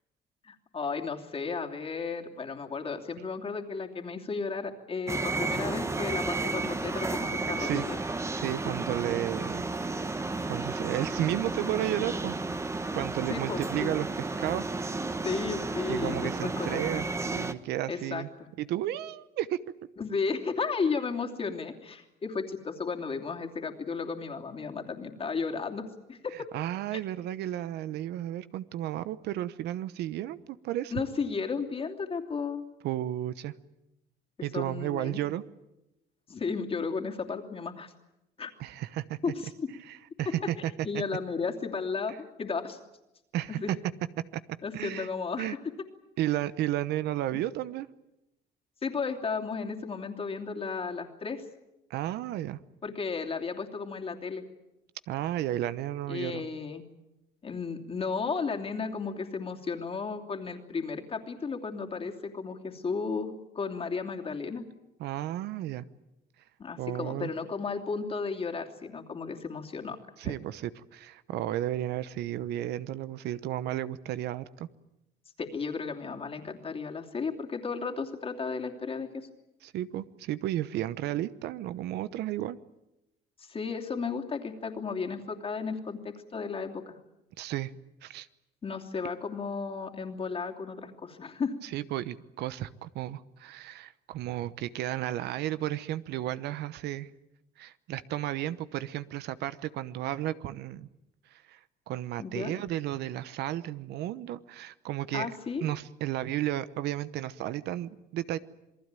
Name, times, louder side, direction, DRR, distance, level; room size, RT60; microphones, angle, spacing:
voice 1, 0.4-8.0 13.3-13.9 15.2-17.0 17.9-18.2 20.0-25.8 26.1-26.5 30.9-32.6 34.5-35.2 36.3-37.9 38.4-38.5 39.2-39.7 40.2-40.3 40.8-42.8 43.5-43.7 44.6-45.6 48.8-51.4 52.8-54.4 56.1-56.8 57.4-64.6 66.6-70.0 70.2-70.3 75.4-79.3 83.4-87.0 88.6-91.5 102.2-102.5 105.1-105.6, left 5 dB, 35° left, 3 dB, 3.0 m, -34 dB
sound 1, 5.1-17.5, right 3 dB, 15° right, 1.2 m, -32 dB
voice 2, 8.3-9.7 10.4-12.4 12.9-14.6 15.9-17.0 17.3-18.3 18.6-19.6 26.3-30.9 32.8-33.5 34.4-35.4 38.6-39.2 39.9-40.7 43.3-43.8 44.3-44.4 44.7-45.1 45.4-45.6 46.2-47.9 51.9-52.6 55.1-56.5 65.0-65.9 66.8-67.3 70.2-74.7 79.6-82.6 87.4-87.7 88.0-88.3 91.6-97.1 97.6-100.9 101.3-101.6 101.9-105.3 105.6-108.4, right 13 dB, 80° right, 15 dB, 1.0 m, -33 dB
27.5 x 19.5 x 9.0 m, 0.91 s
cardioid pair, 110°, 17 cm